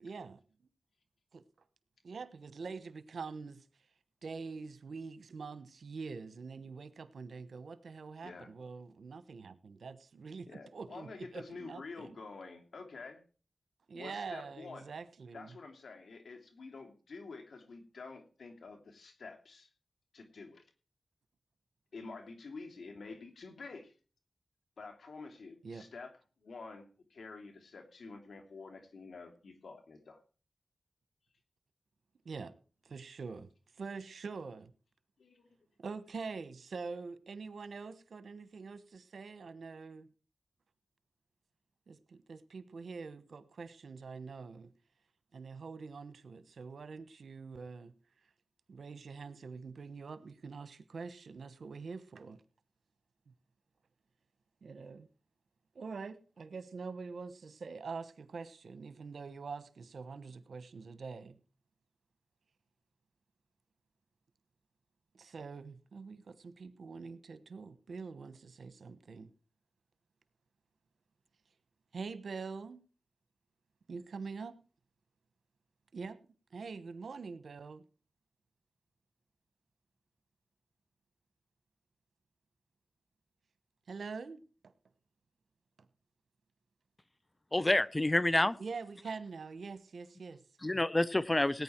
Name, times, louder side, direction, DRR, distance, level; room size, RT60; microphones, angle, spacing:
voice 1, 0.0-0.4 1.3-1.4 2.0-3.6 4.2-12.2 13.9-15.6 25.6-25.9 32.2-32.5 32.8-33.5 33.8-34.7 35.8-40.1 41.9-44.7 45.3-47.9 48.7-52.4 53.3-53.4 54.6-55.1 55.7-61.4 65.1-69.3 71.9-72.8 73.9-74.6 75.9-76.2 76.5-77.8 83.9-84.7 88.6-90.4, right 4 dB, 85° right, 14 dB, 1.1 m, -45 dB
voice 2, 10.5-13.2 13.9-14.9 15.3-19.7 20.1-20.6 21.9-23.9 24.8-26.1 26.4-30.2 35.2-35.5, left 4 dB, 85° left, 5 dB, 2.9 m, -48 dB
voice 3, 87.5-88.6 90.6-91.6, left 1 dB, 25° left, 17 dB, 0.8 m, -28 dB
18.0 x 9.5 x 4.5 m, 0.37 s
cardioid pair, 45°, 0 cm